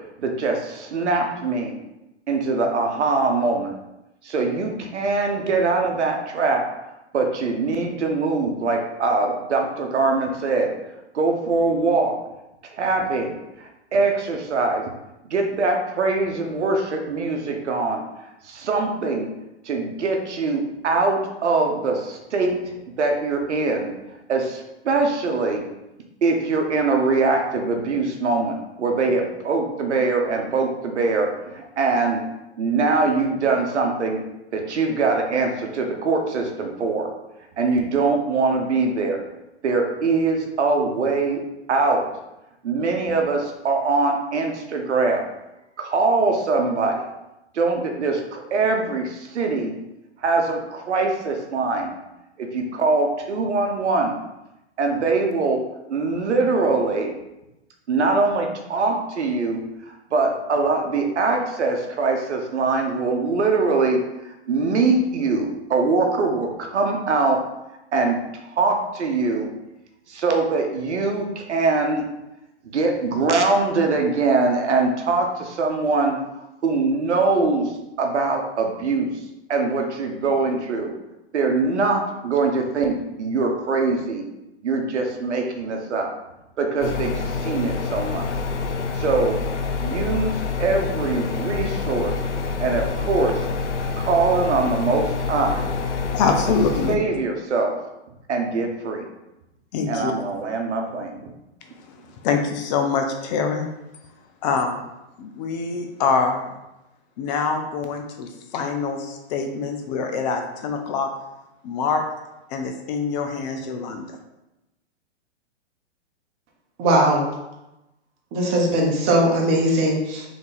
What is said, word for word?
that just snapped me into the aha moment. So you can get out of that trap, but you need to move, like uh, Doctor Garman said. Go for a walk, tapping, exercise, get that praise and worship music on, something to get you out of the state that you're in, especially if you're in a reactive abuse moment where they have poked the bear and poked the bear, and now you've done something that you've got to answer to the court system for, and you don't want to be there. There is a way out. Many of us are on Instagram. Call somebody. Don't, there's, every city has a crisis line. If you call two one one, and they will literally not only talk to you, but a lot, the Access crisis line will literally meet you. A worker will come out and talk to you so that you can get grounded again and talk to someone who knows about abuse and what you're going through. They're not going to think you're crazy, you're just making this up, because they've seen it so much. So use every resource, and of course, calling on the Most High. Absolutely. Save yourself and get free. Thank and you. I'm going to land my plane. Thank you so much, Karen. Um, we are now going to final statements. We are at our ten o'clock mark, and it's in your hands, Yolanda. Wow. This has been so amazing.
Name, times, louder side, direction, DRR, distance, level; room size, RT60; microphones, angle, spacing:
voice 1, 0.2-1.8 2.3-3.7 4.2-6.6 7.1-10.7 11.1-12.1 12.6-14.8 15.3-18.0 18.4-19.3 19.6-23.9 24.3-25.6 26.2-32.2 32.6-34.2 34.5-37.1 37.6-39.2 39.6-41.4 41.7-42.0 42.6-45.3 45.8-47.0 47.5-49.7 50.2-51.9 52.4-54.1 54.8-55.6 55.9-57.1 57.9-67.4 67.9-68.2 68.6-69.5 70.1-72.1 72.6-76.2 76.6-79.1 79.5-80.9 81.3-84.2 84.6-86.1 86.6-88.3 88.9-89.3 89.8-92.1 92.6-93.4 94.0-95.6 96.9-97.7 98.3-99.1 99.9-101.1, right 3 dB, 80° right, 3 dB, 0.9 m, -22 dB
sound 1, 86.8-97.0, left 4 dB, 85° left, 0.6 m, -27 dB
voice 2, 96.1-97.0 99.7-100.1 101.9-102.0 102.2-103.7 104.4-104.8 105.2-106.5 107.2-111.1 111.6-112.0 112.5-114.1, left 5 dB, 40° left, 5 dB, 0.6 m, -24 dB
voice 3, 116.8-117.2 118.3-120.3, right 1 dB, 35° right, -1 dB, 1.3 m, -19 dB
3.7 x 3.4 x 4.0 m, 0.93 s
hypercardioid pair, 120°, 34 cm